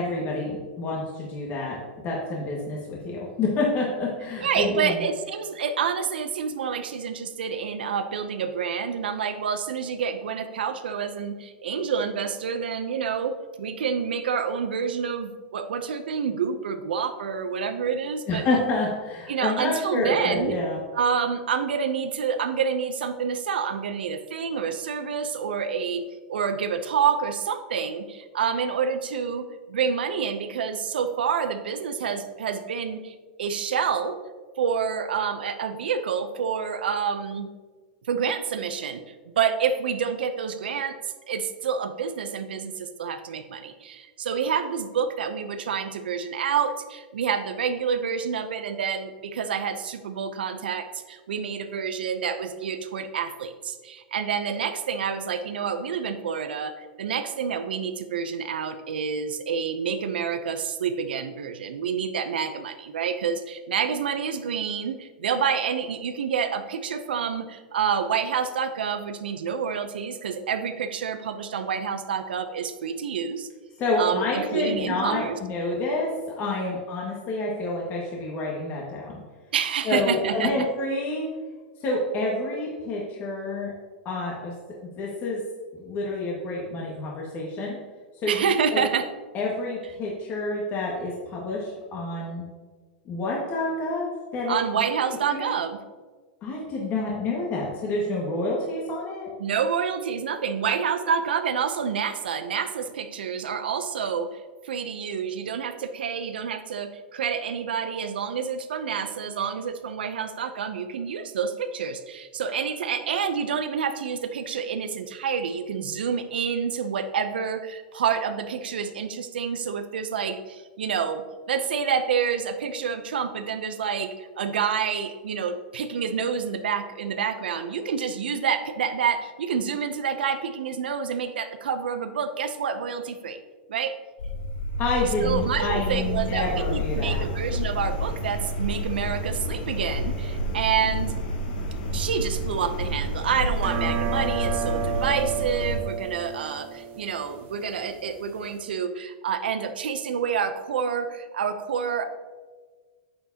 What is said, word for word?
everybody wants to do that. That's in business with you. Right, but it seems, it honestly, it seems more like she's interested in uh, building a brand. And I'm like, well, as soon as you get Gwyneth Paltrow as an angel investor, then, you know, we can make our own version of what, what's her thing? Goop or Guap or whatever it is. But, you know, I'm not until sure. then, Yeah. um, I'm gonna need to, I'm gonna need something to sell. I'm gonna need a thing or a service or a, or give a talk or something um, in order to bring money in, because so far the business has has been a shell for um, a, a vehicle for um, for grant submission. But if we don't get those grants, it's still a business, and businesses still have to make money. So we have this book that we were trying to version out. We have the regular version of it, and then because I had Super Bowl contacts, we made a version that was geared toward athletes. And then the next thing I was like, you know what, we live in Florida. The next thing that we need to version out is a Make America Sleep Again version. We need that MAGA money, right? Because MAGA's money is green. They'll buy any, you can get a picture from uh, white house dot gov, which means no royalties, because every picture published on white house dot gov is free to use. So um, I did not know this. I am honestly, I feel like I should be writing that down. So, and then free, so every picture, uh, this is literally a great money conversation. So you said every picture that is published on what .gov? Then on white house dot gov. I did not know that. So there's no royalties on it? No royalties, nothing. white house dot gov, and also NASA. NASA's pictures are also free to use. You don't have to pay, you don't have to credit anybody. As long as it's from NASA, as long as it's from white house dot gov, you can use those pictures. So anytime, and you don't even have to use the picture in its entirety. You can zoom into whatever part of the picture is interesting. So if there's like, you know, let's say that there's a picture of Trump, but then there's like a guy, you know, picking his nose in the back in the background. You can just use that that that you can zoom into that guy picking his nose and make that the cover of a book. Guess what? Royalty free, right? I so my whole thing was that we need to make a version of our book that's Make America Sleep Again, and she just flew off the handle. I don't want MAGA money. It's so divisive. We're gonna. Uh, You know, we're gonna, it, it, we're going to uh, end up chasing away our core, our core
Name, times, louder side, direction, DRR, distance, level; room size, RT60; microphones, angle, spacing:
voice 1, 0.0-1.8 2.0-5.0 18.3-20.8 73.8-79.2 79.8-81.3 81.8-83.7 84.1-84.5 85.0-85.4 85.8-87.8 88.2-88.8 89.3-92.5 93.1-94.6 95.0-95.5 96.4-99.3 134.8-137.2, left 2 dB, 40° left, -3 dB, 1.7 m, -28 dB
voice 2, 4.4-18.4 19.3-20.6 20.9-34.2 34.6-37.5 38.1-73.5 74.0-75.4 79.5-80.5 88.3-89.1 94.5-95.8 99.4-133.4 133.7-134.0 135.2-141.1 141.9-152.0, right 7 dB, 90° right, 8 dB, 0.6 m, -28 dB
sound 1, 134.2-145.8, equal, 75° left, 1.4 m, -29 dB
sound 2, 143.6-148.6, right 9 dB, 40° right, 1.2 m, -32 dB
8.7 x 8.5 x 2.8 m, 1.4 s
hypercardioid pair, 120°, 5 cm